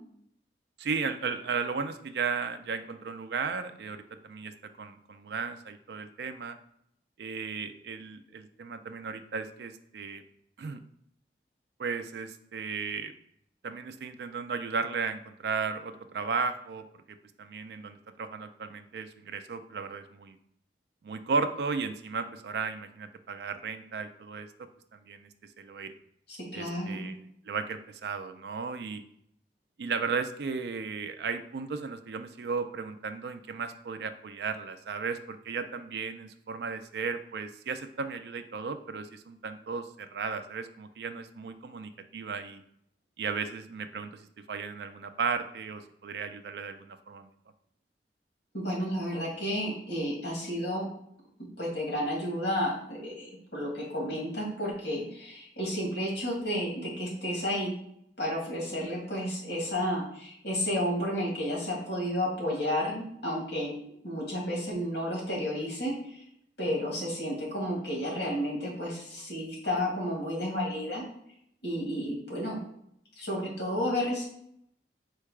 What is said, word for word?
Sí, al al ah, lo bueno es que ya ya encontró un lugar, eh, ahorita también ya está con con mudanza y todo el tema. Eh, el el tema también ahorita es que, este, pues, este, también estoy intentando ayudarle a encontrar otro trabajo, porque, pues, también en donde está trabajando actualmente su ingreso, pues, la verdad es muy muy corto y encima, pues, ahora imagínate pagar renta y todo esto, pues, también, este, se le va a ir, Sí, claro. este, le va a caer pesado, ¿no? Y y la verdad es que hay puntos en los que yo me sigo preguntando en qué más podría apoyarla, ¿sabes? Porque ella también, en su forma de ser, pues, sí acepta mi ayuda y todo, pero sí es un tanto cerrada, ¿sabes? Como que ella no es muy comunicativa y y a veces me pregunto si estoy fallando en alguna parte o si podría ayudarle de alguna forma mejor. Bueno, la verdad que eh, ha sido pues de gran ayuda eh, por lo que comentas, porque el simple hecho de, de que estés ahí para ofrecerle pues esa, ese hombro en el que ella se ha podido apoyar, aunque muchas veces no lo exteriorice, pero se siente como que ella realmente pues sí estaba como muy desvalida y, y bueno, sobre todo haber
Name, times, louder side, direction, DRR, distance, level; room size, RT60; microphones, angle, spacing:
voice 1, 0.8-4.5 4.8-6.6 7.2-10.2 10.6-10.8 11.8-13.1 13.6-20.4 21.0-24.5 24.9-25.3 25.6-25.9 26.5-29.0 29.8-42.6 43.2-47.3, right 5 dB, 65° right, 9 dB, 0.4 m, -35 dB
voice 2, 26.3-27.1 48.5-50.9 51.6-57.7 58.2-63.7 64.0-66.2 66.6-71.0 71.6-72.6 73.2-74.3, equal, 70° left, -3 dB, 1.8 m, -32 dB
4.5 x 2.3 x 4.6 m, 0.71 s
head